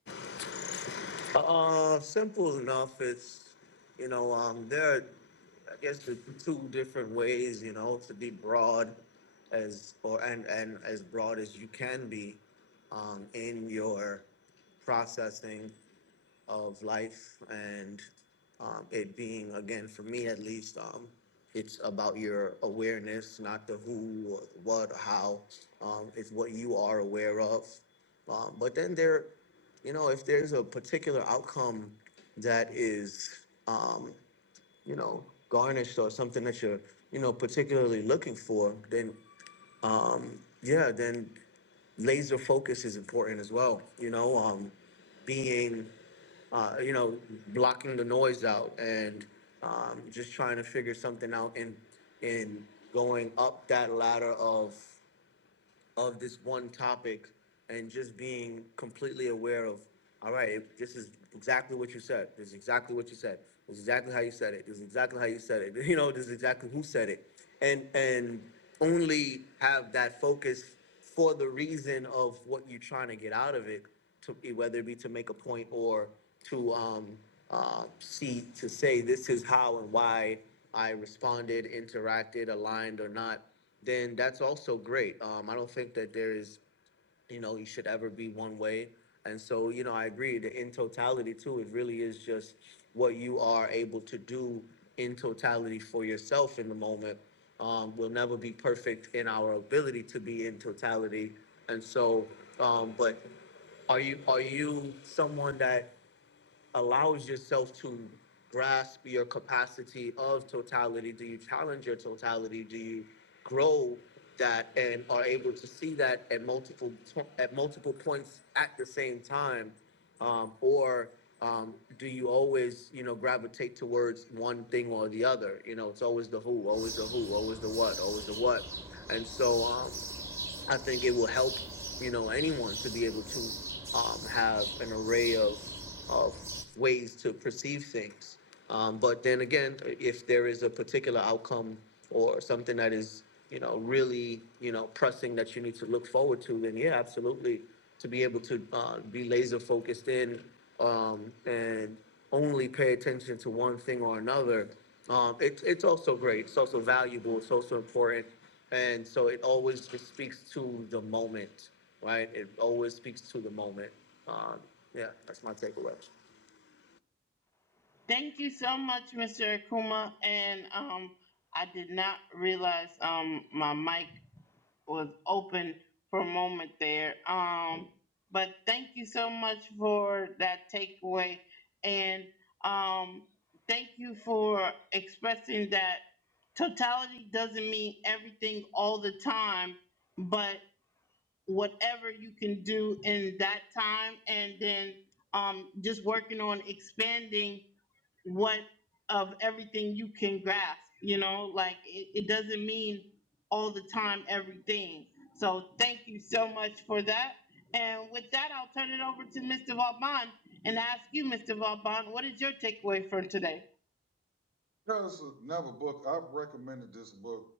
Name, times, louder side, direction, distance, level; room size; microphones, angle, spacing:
voice 1, 0.1-3.5 4.0-9.0 9.5-12.3 12.9-14.2 14.9-15.7 16.5-18.1 18.6-21.1 21.5-27.8 28.3-29.2 29.8-31.9 32.4-33.4 33.7-34.2 34.9-35.2 35.5-36.8 37.1-41.3 42.0-51.8 52.2-54.9 56.0-57.2 57.7-59.8 60.2-63.4 63.7-67.2 67.6-68.5 68.8-70.7 71.2-73.8 74.2-76.1 76.4-77.2 77.5-80.4 80.7-83.4 83.8-86.6 87.3-88.9 89.2-94.6 95.0-97.2 97.6-101.3 101.7-105.9 106.7-108.2 108.5-113.0 113.4-119.7 120.2-121.1 121.4-128.6 128.9-130.0 130.7-131.5 132.0-133.5 133.9-135.7 136.1-136.4 136.8-141.8 142.1-143.2 143.5-147.6 148.0-150.5 150.8-152.0 152.3-154.7 155.1-158.3 158.7-161.7 162.0-163.9 164.3-164.6 164.9-166.1, left 4 dB, 70° left, 0.7 m, -32 dB
sound 1, 126.7-136.6, right 2 dB, 15° right, 1.7 m, -40 dB
voice 2, 168.1-171.1 171.5-174.1 174.9-175.7 176.1-177.9 178.3-182.3 182.6-183.2 183.7-186.0 186.6-189.7 190.2-190.6 191.5-194.9 195.3-197.6 198.2-198.6 199.1-200.8 201.0-203.0 203.5-207.3 207.7-210.3 210.6-213.6, left 3 dB, 15° left, 0.7 m, -33 dB
voice 3, 214.9-217.4, right 3 dB, 55° right, 2.4 m, -37 dB
13.0 x 12.5 x 7.2 m
head